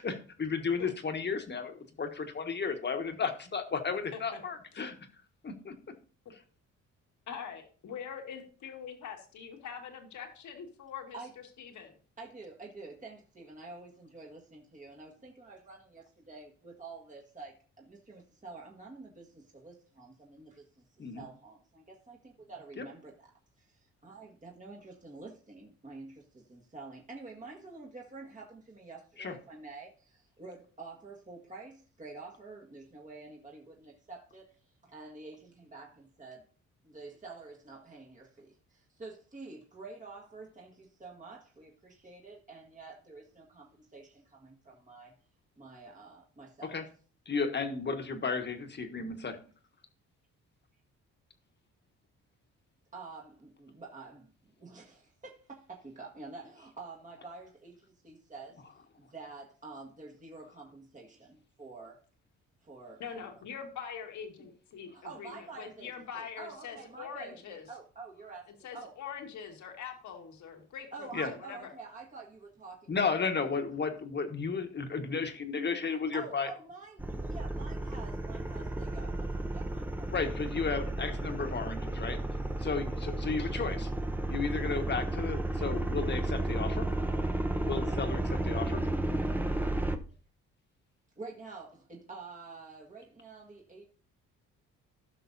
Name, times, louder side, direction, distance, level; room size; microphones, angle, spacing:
voice 1, 0.0-4.9 5.4-5.7 21.0-21.2 22.8-22.9 29.2-29.3 46.7-46.8 47.3-49.4 71.1-71.3 72.9-76.5 80.1-82.2 82.6-83.9 84.3-86.9 87.7-88.9, left 5 dB, 35° left, 1.5 m, -33 dB
voice 2, 7.3-11.2 11.6-11.9 63.0-67.6 68.6-71.7, left 7 dB, 70° left, 2.1 m, -43 dB
voice 3, 12.2-23.3 23.6-34.6 34.8-36.4 36.8-45.2 45.6-46.9 52.9-54.3 54.6-58.6 59.0-62.0 62.6-63.3 64.9-69.0 70.9-73.3 75.9-80.1 80.5-80.6 83.5-83.8 91.2-93.9, right 3 dB, 25° right, 1.7 m, -48 dB
sound 1, 77.0-90.0, right 1 dB, 5° right, 0.9 m, -33 dB
16.0 x 6.0 x 2.7 m
cardioid pair, 90°, 30 cm